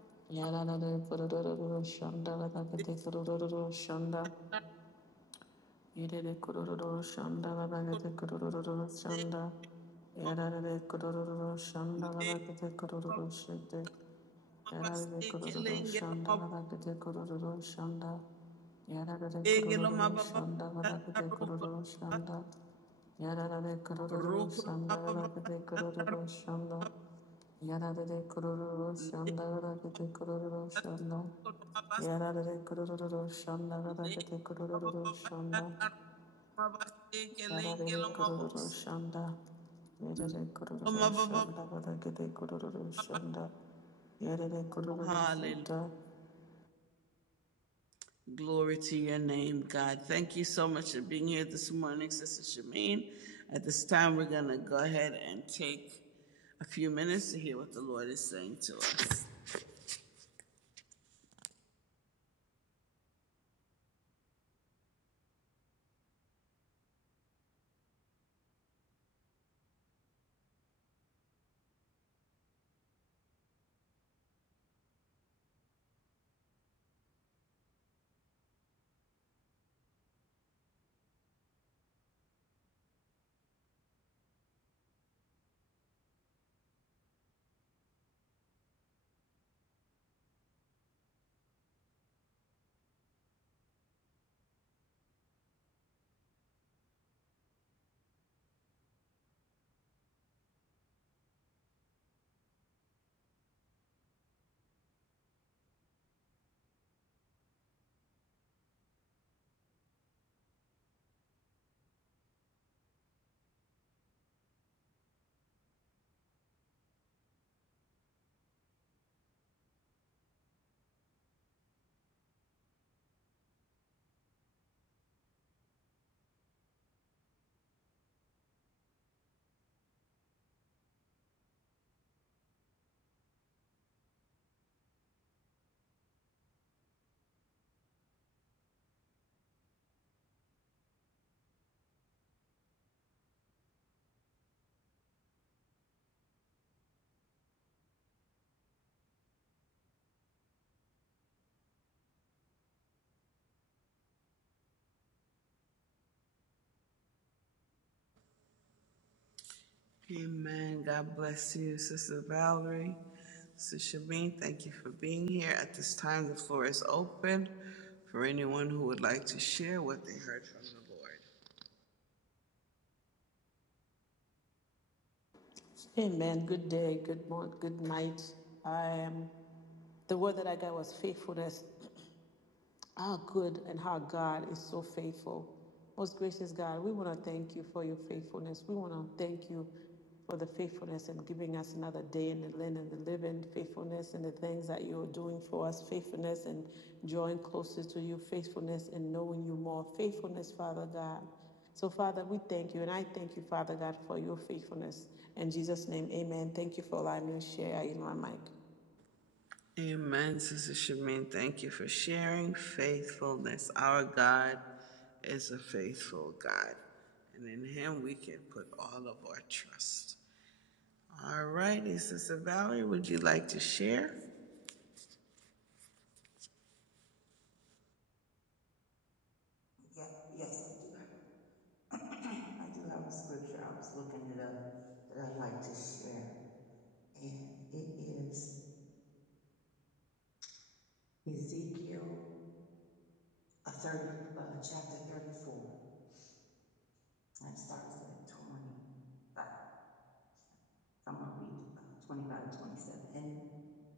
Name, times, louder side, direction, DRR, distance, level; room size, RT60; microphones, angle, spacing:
voice 1, 0.2-4.5 5.2-9.6 10.1-14.2 14.7-18.5 18.8-26.9 27.6-31.4 32.0-35.8 37.5-39.5 39.8-46.7 175.3-178.3 178.6-179.3 180.1-182.1 183.0-185.5 186.0-189.7 190.3-201.3 201.8-208.4, left 2 dB, 15° left, 13 dB, 0.4 m, -40 dB
voice 2, 12.0-12.3 13.1-13.2 14.8-14.9 15.2-16.0 16.3-16.5 19.4-20.3 20.8-20.9 24.1-24.5 25.1-25.3 26.1-26.2 26.8-26.9 29.0-29.1 31.9-32.0 34.0-34.2 35.0-35.1 35.5-35.9 36.6-36.8 37.1-38.7 40.2-40.3 40.9-41.5 45.0-45.6 48.3-55.8 56.7-59.2 59.5-60.0 159.4-159.6 160.1-163.0 163.3-171.2 209.8-214.6 215.2-216.8 217.3-220.1 221.1-224.2, right 7 dB, 55° right, 18 dB, 0.4 m, -36 dB
voice 3, 229.8-231.2 231.9-234.6 235.1-236.3 237.1-238.5 240.4-240.5 241.3-242.2 243.6-245.7 246.1-246.3 247.4-248.8 249.4-249.6 251.1-253.3, left 1 dB, 65° left, -6 dB, 2.4 m, -46 dB
18.5 x 12.0 x 6.1 m, 2.2 s
head